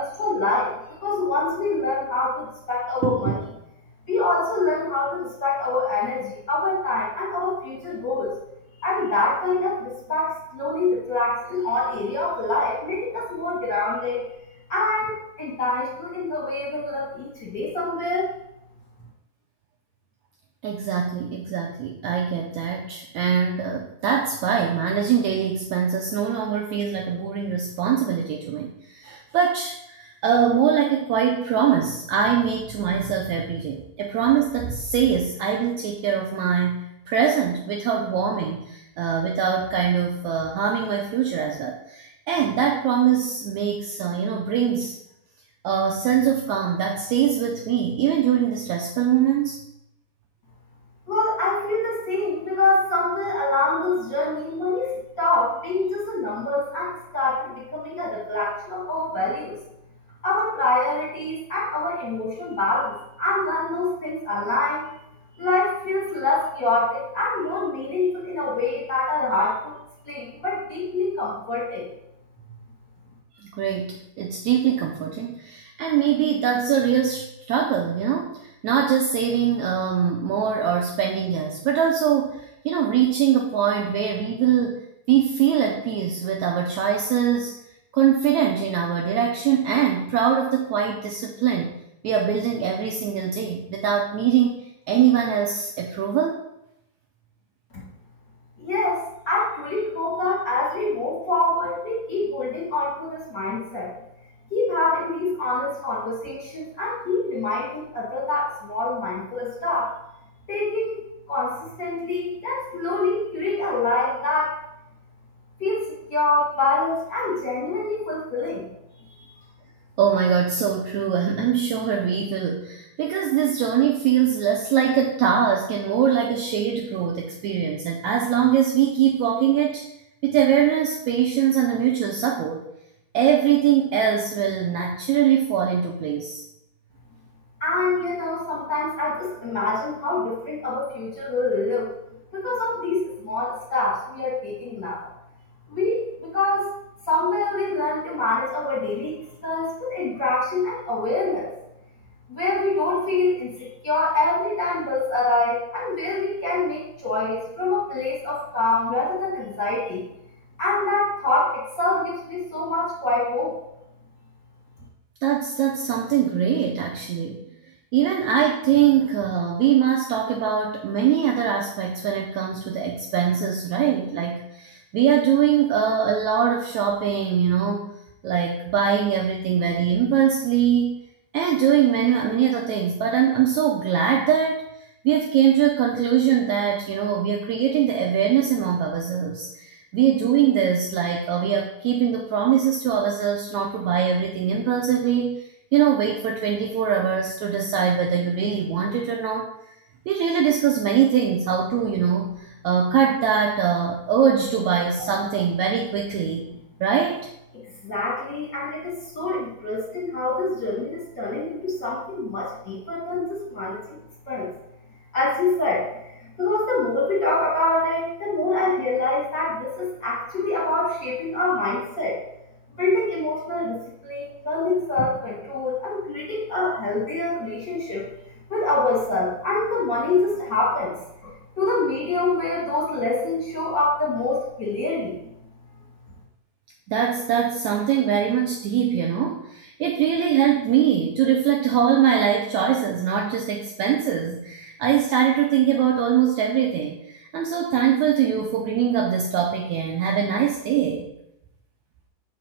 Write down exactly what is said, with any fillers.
for life. Because once we learn how to respect our money, we also learn how to respect our energy, our time, and our future goals. And that kind of respect slowly reflects in all area of life, making us more grounded and intentional in the way we live each day somewhere. Exactly, exactly. I get that. And uh, that's why managing daily expenses no longer feels like a boring responsibility to me, but uh, more like a quiet promise I make to myself every day. A promise that says I will take care of my present without warming, uh, without kind of uh, harming my future as well. And that promise makes, uh, you know, brings a sense of calm that stays with me even during the stressful moments. Well, I feel the same because somewhere along this journey, money stopped being just a numbers and started becoming a reflection of our values, our priorities, and our emotional balance. And when those things align, life feels less chaotic and more meaningful in a way that are hard to explain but deeply comforting. Great. It's deeply comforting. And maybe that's a real struggle, you know, not just saving um, more or spending less, but also, you know, reaching a point where we will we feel at peace with our choices, confident in our direction, and proud of the quiet discipline we are building every single day without needing anyone else's approval. Yes, I truly hope that as we move forward, we keep holding on to this mindset, keep having these honest conversations, and keep reminding others that small mindful stuff, taking consistently, can slowly create a life that feels secure, balanced, and genuinely fulfilling. Oh my god, so true. I'm, I'm sure we will. Because this journey feels less like a task and more like a shared growth experience. And as long as we keep walking it with awareness, patience, and a mutual support, everything else will naturally fall into place. And you know, sometimes I just imagine how different our future will look because of these small steps we are taking now. We, because somewhere we learn to manage our daily expense with interaction and awareness, where we don't feel insecure every time bills arrive, and where we can make choice from a place of calm rather than anxiety. And that thought itself gives me so much quiet hope. That's that's something great actually. Even I think uh, we must talk about many other aspects when it comes to the expenses, right? Like we are doing uh, a lot of shopping, you know, like buying everything very impulsively and doing many many other things. But I'm I'm so glad that we have came to a conclusion that you know we are creating the awareness among ourselves. We are doing this like uh, we are keeping the promises to ourselves not to buy everything impulsively, you know, wait for twenty-four hours to decide whether you really want it or not. We really discuss many things, how to, you know, uh, cut that uh, urge to buy something very quickly, right? Exactly, and it is so interesting how this journey is turning into something much deeper than just managing expense. As you said, because the more we talk about it, the more I realize that this is actually about shaping our mindset, building emotional discipline, learning self control, and creating a healthier relationship with ourselves. And the money just happens to the medium where those lessons show up the most clearly. That's that's something very much deep, you know. It really helped me to reflect all my life choices, not just expenses. I started to think about almost everything. I'm so thankful to you for bringing up this topic and have a nice day.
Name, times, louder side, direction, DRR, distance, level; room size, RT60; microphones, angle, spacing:
voice 1, 0.0-3.4 4.1-8.4 8.8-14.3 14.7-18.3 51.1-59.6 60.2-64.9 65.4-69.8 70.0-71.9 97.7-97.8 98.6-103.9 104.5-109.9 110.5-111.0 111.3-114.6 115.6-115.8 116.1-118.7 137.6-141.9 142.3-145.1 145.7-146.7 147.1-151.5 152.3-160.0 160.6-163.6 207.8-214.0 214.3-214.5 215.1-222.2 222.8-223.8 224.0-228.0 228.5-231.0 231.2-235.3, left 2 dB, 35° left, -6 dB, 2.5 m, -25 dB
voice 2, 3.0-3.4 20.6-44.9 45.6-49.6 73.4-87.5 87.9-91.7 92.0-94.6 94.9-96.4 120.0-129.8 130.2-132.6 133.1-136.4 165.2-167.5 167.9-177.9 178.2-181.0 181.3-199.5 200.1-206.5 206.8-207.3 225.0-225.1 236.9-251.1, right 9 dB, 80° right, 1 dB, 1.7 m, -22 dB
7.5 x 5.0 x 4.2 m, 0.82 s
omnidirectional pair, 3.9 m